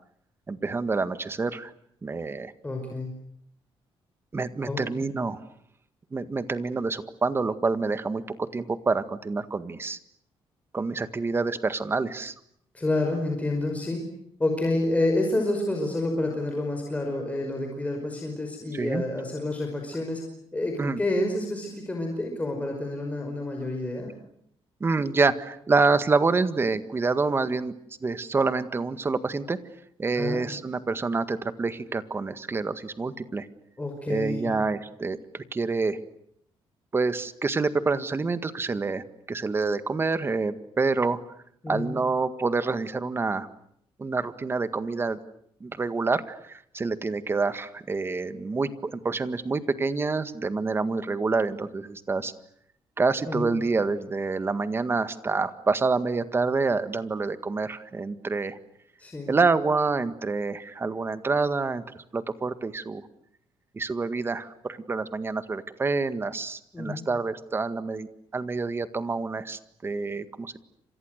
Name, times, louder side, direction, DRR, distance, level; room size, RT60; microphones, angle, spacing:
voice 1, 0.5-1.7 2.0-2.5 4.3-5.4 6.1-10.0 10.7-12.3 18.7-19.0 20.8-21.0 24.8-27.7 28.0-29.6 30.0-33.5 34.1-36.0 36.9-41.2 41.7-43.5 44.0-45.2 45.6-52.3 53.0-58.6 59.3-61.8 62.1-63.0 63.8-68.1 68.3-70.6, right 4 dB, 25° right, 12 dB, 1.7 m, -27 dB
voice 2, 2.6-3.1 4.7-4.8 12.7-14.0 14.4-20.2 20.5-24.1 30.2-30.5 33.8-34.5 41.6-42.0 53.3-53.5 59.0-59.3 66.7-67.0, left 2 dB, 15° left, 2 dB, 5.3 m, -28 dB
30.0 x 27.0 x 6.6 m, 0.71 s
cardioid pair, 145°, 10 cm